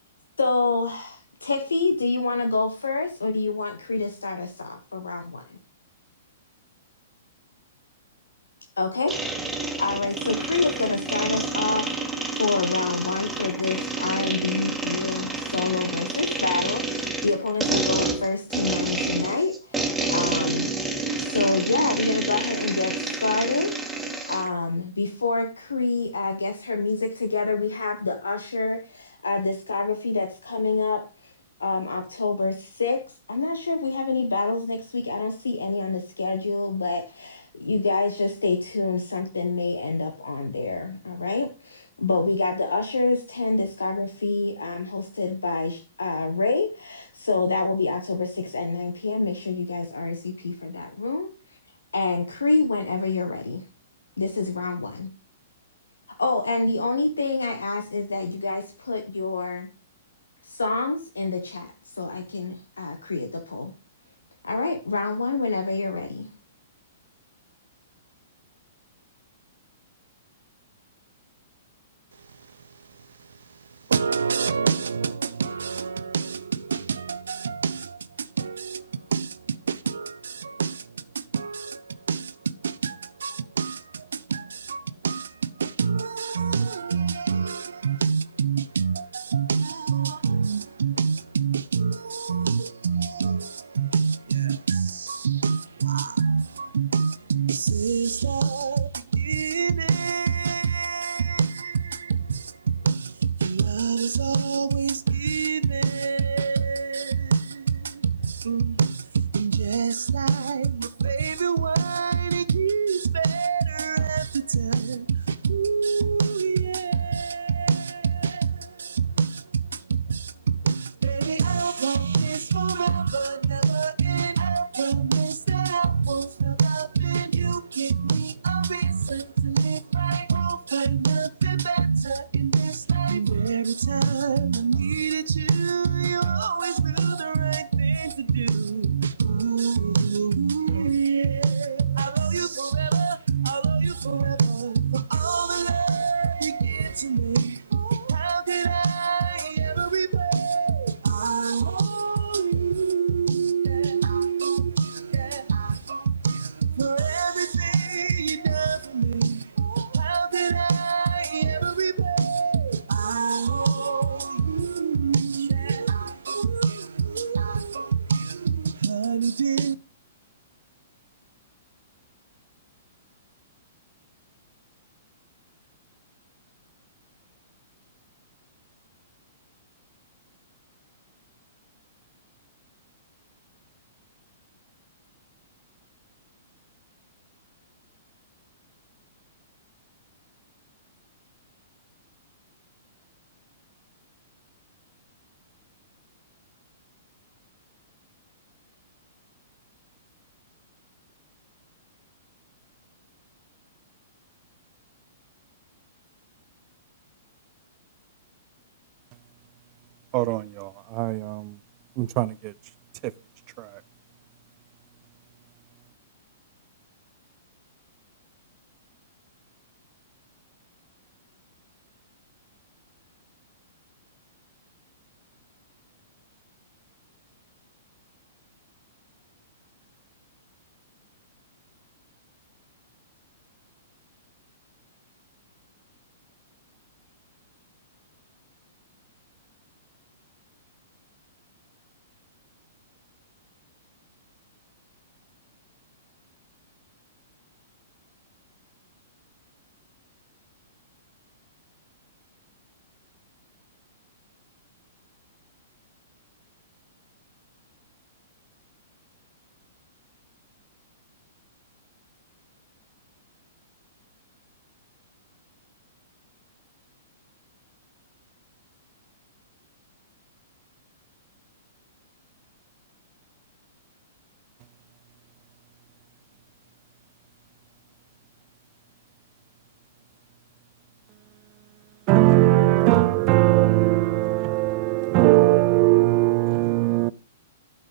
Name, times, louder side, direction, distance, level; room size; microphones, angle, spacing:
voice 1, 0.4-5.6 8.8-9.2 9.8-12.0 12.3-19.8 20.1-20.7 21.2-31.3 31.6-51.6 51.9-53.6 54.2-55.1 56.1-59.7 60.4-63.7 64.4-66.3, left 3 dB, 75° left, 1.3 m, -27 dB
sound 1, 9.1-24.5, right 3 dB, 5° right, 2.1 m, -29 dB
voice 2, 72.2-169.8, right 6 dB, 65° right, 0.8 m, -25 dB
voice 3, 210.1-211.5 212.0-212.5 282.1-287.1, right 19 dB, 35° right, 0.4 m, -19 dB
12.0 x 5.4 x 5.1 m
figure-of-eight pair, 110°, 0 cm